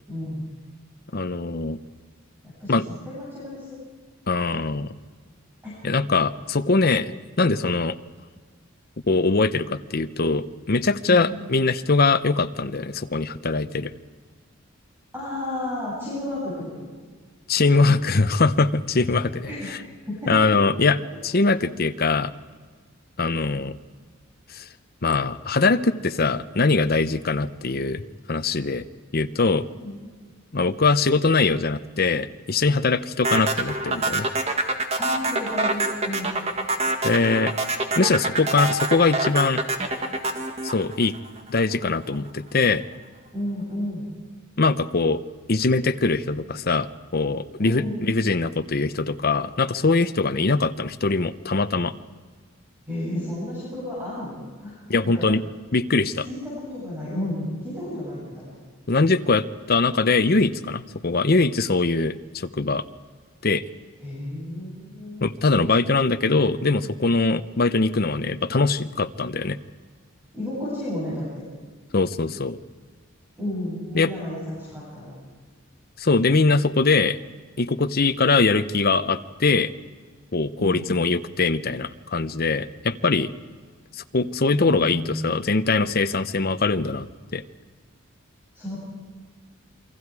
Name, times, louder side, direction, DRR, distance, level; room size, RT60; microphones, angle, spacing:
voice 1, 0.1-0.5 2.4-2.8 3.0-3.8 5.6-5.7 11.1-11.2 15.1-16.9 19.5-19.7 20.1-20.5 29.8-30.0 35.0-36.3 43.3-44.0 47.6-48.1 52.9-54.8 55.1-55.3 56.2-58.4 64.0-65.3 70.3-71.4 73.4-75.1 80.6-80.8 84.5-85.5 88.5-88.8, left 1 dB, 10° right, -8 dB, 7.8 m, -32 dB
voice 2, 1.1-1.8 2.7-2.8 4.3-4.9 5.8-7.1 7.4-8.0 9.1-13.9 17.5-19.8 20.3-22.3 23.2-23.8 24.5-24.7 25.0-28.0 28.3-28.8 29.1-29.7 30.5-34.3 37.0-37.5 38.0-39.6 40.6-41.1 41.5-42.8 44.6-45.2 45.5-51.9 54.9-55.4 55.7-56.3 58.9-62.8 63.4-63.6 65.2-69.6 71.9-72.6 73.9-74.1 76.0-77.2 77.6-79.7 80.3-83.3 83.9-87.4, left 3 dB, 50° left, 10 dB, 0.8 m, -22 dB
sound 1, 33.2-41.6, right 2 dB, 30° right, 2.0 m, -25 dB
28.5 x 23.5 x 4.8 m, 1.5 s
head